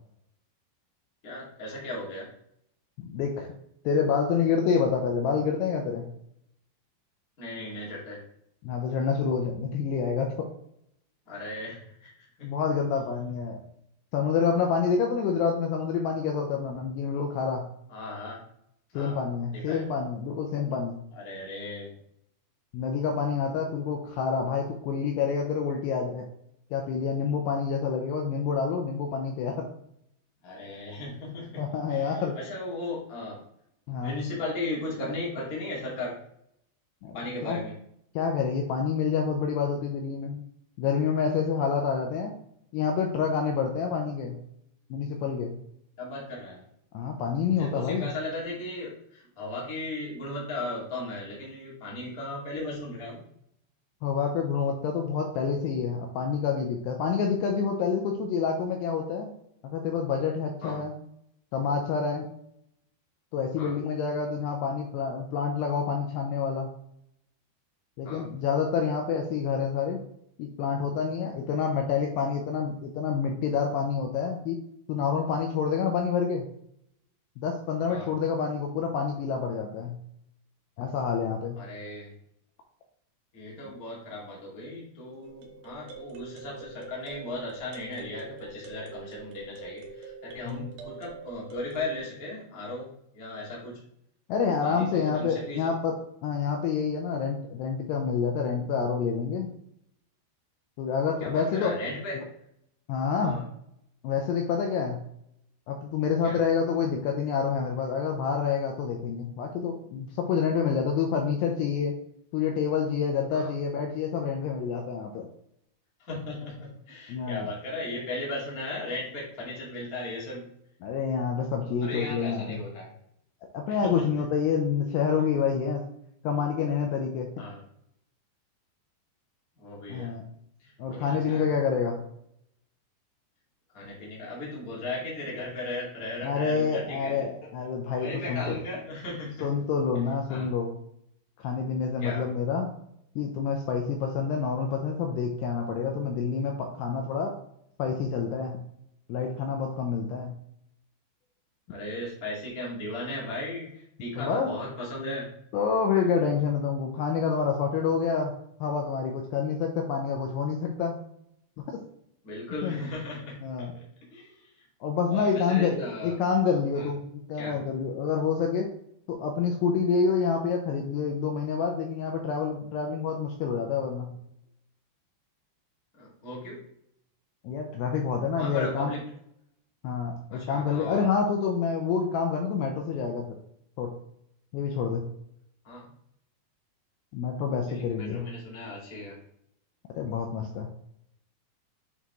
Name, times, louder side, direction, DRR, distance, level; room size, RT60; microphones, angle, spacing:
voice 1, 1.2-2.3 7.4-8.2 11.2-12.5 17.9-18.4 18.9-19.2 19.5-19.8 21.1-21.9 30.4-31.6 31.9-33.4 34.0-36.1 37.1-37.7 46.0-46.6 47.4-53.2 60.6-60.8 63.6-63.7 68.0-68.2 77.9-78.1 81.6-82.1 83.3-92.9 93.1-93.8 94.6-95.7 101.2-102.2 103.2-103.4 106.2-106.4 113.3-113.5 116.1-120.4 121.7-122.9 123.7-124.1 127.4-127.6 129.6-130.1 130.6-131.4 133.7-137.3 137.9-139.5 140.3-140.5 142.0-142.2 151.7-155.3 155.9-156.3 162.2-163.7 164.1-164.6 165.1-166.1 166.7-166.9 167.4-167.5 176.0-176.6 178.4-179.0 180.3-181.1 185.6-185.9 187.6-189.2, left 2 dB, 55° left, -5 dB, 0.9 m, -37 dB
voice 2, 3.0-3.5 3.9-6.1 8.6-10.5 12.4-13.6 14.1-17.7 18.9-21.0 22.7-26.2 26.7-29.7 31.6-32.4 33.9-34.1 37.0-37.2 37.4-37.6 38.2-40.4 40.8-42.3 42.7-44.4 44.9-45.5 46.9-48.1 54.0-59.3 59.6-61.0 61.5-62.3 63.3-66.7 68.0-70.0 70.4-74.6 74.9-76.4 77.4-80.0 80.8-81.6 90.5-90.7 94.3-96.0 96.2-99.5 100.8-101.7 102.1-102.2 102.9-103.4 104.0-105.0 105.7-111.9 112.3-115.3 117.1-117.5 120.8-122.6 123.5-125.8 126.2-127.3 129.9-130.2 130.8-132.0 136.2-138.6 139.4-140.7 141.4-142.7 143.2-147.3 147.8-148.6 149.1-150.3 154.2-154.5 155.5-158.3 158.6-161.0 161.6-161.7 162.6-162.8 163.4-163.7 164.8-167.0 167.3-168.7 169.1-174.2 177.4-178.9 179.8-183.3 183.8-183.9 184.5-185.1 187.1-188.3 190.0-190.7, left 6 dB, 80° left, 2 dB, 2.4 m, -28 dB
sound 1, 85.2-92.0, right 3 dB, 80° right, 2.1 m, -44 dB
8.2 x 4.1 x 3.0 m, 0.72 s
omnidirectional pair, 5.4 m